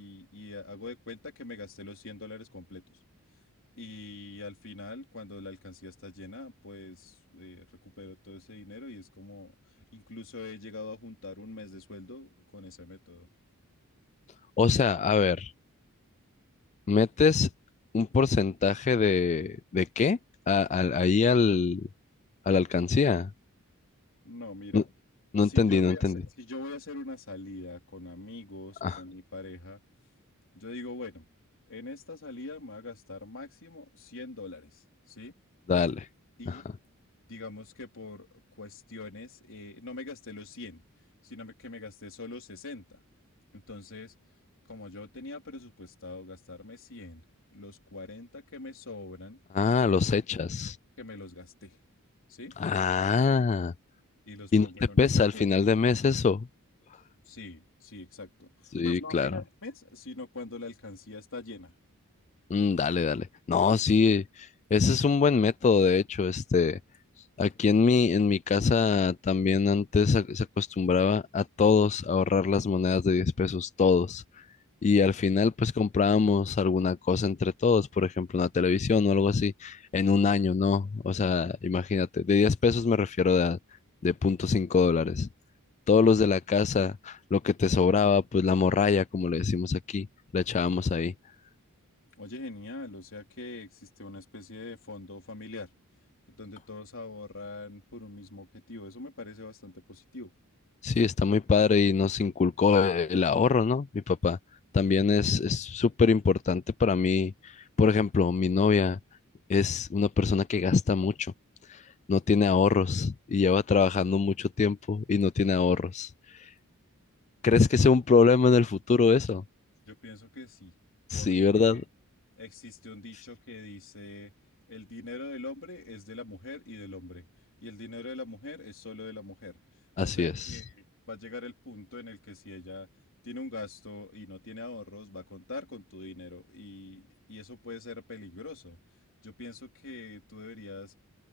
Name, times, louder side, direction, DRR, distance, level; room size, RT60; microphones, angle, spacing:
voice 1, 0.0-3.0 3.8-9.5 9.9-13.3 24.2-24.9 25.4-29.8 30.5-31.2 31.7-35.3 36.4-36.7 37.3-38.3 38.6-40.8 41.2-43.0 43.5-44.1 44.7-47.2 47.5-49.4 50.0-50.1 51.0-51.8 52.3-52.5 54.3-55.5 57.3-58.5 58.8-61.7 85.9-86.1 92.2-95.7 96.4-100.3 119.9-120.7 121.1-121.8 122.4-124.3 124.7-127.2 127.6-129.6 130.0-132.9 133.2-138.8 139.2-140.9, left 3 dB, 60° left, 4.0 m, -43 dB
voice 2, 14.6-15.5 16.9-17.5 17.9-20.2 20.5-21.9 22.5-23.3 24.7-24.8 25.3-26.2 28.8-29.0 35.7-36.1 36.5-36.6 49.5-50.8 52.6-53.7 54.5-54.7 55.0-56.5 58.7-59.3 62.5-66.8 67.4-74.5 74.8-83.6 84.0-85.3 85.9-90.1 90.3-91.1 100.8-104.4 104.7-109.0 109.5-111.3 111.6-116.5 117.4-119.4 121.1-121.8 130.0-130.6, left 5 dB, 30° left, 0.3 m, -24 dB
open air
head